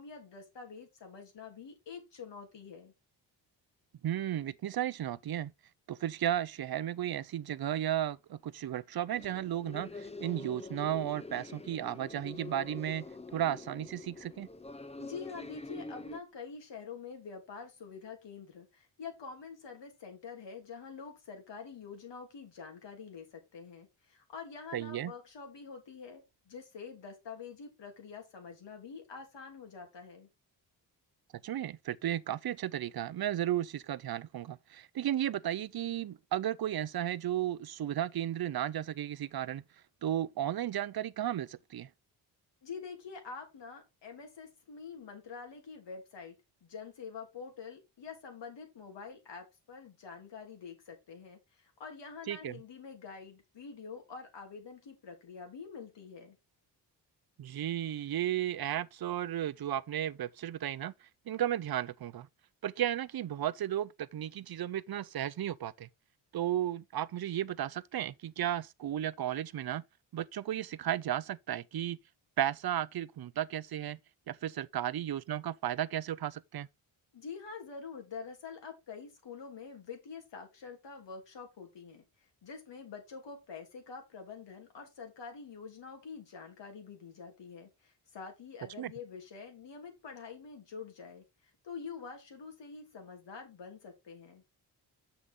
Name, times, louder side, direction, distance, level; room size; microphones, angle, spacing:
voice 1, 0.0-2.9 15.0-30.3 42.6-56.4 77.1-94.4, left 5 dB, 65° left, 3.3 m, -46 dB
voice 2, 4.0-5.5 5.9-13.1 13.3-14.5 24.7-25.1 31.4-39.6 40.0-41.9 52.3-52.6 57.4-60.9 61.3-62.3 62.6-65.9 66.3-69.8 70.1-72.0 72.4-74.0 74.3-76.7 88.8-88.9, right 11 dB, 55° right, 0.7 m, -34 dB
sound 1, 9.1-16.2, left 3 dB, 15° left, 0.7 m, -46 dB
7.1 x 6.1 x 3.8 m
cardioid pair, 75°, 46 cm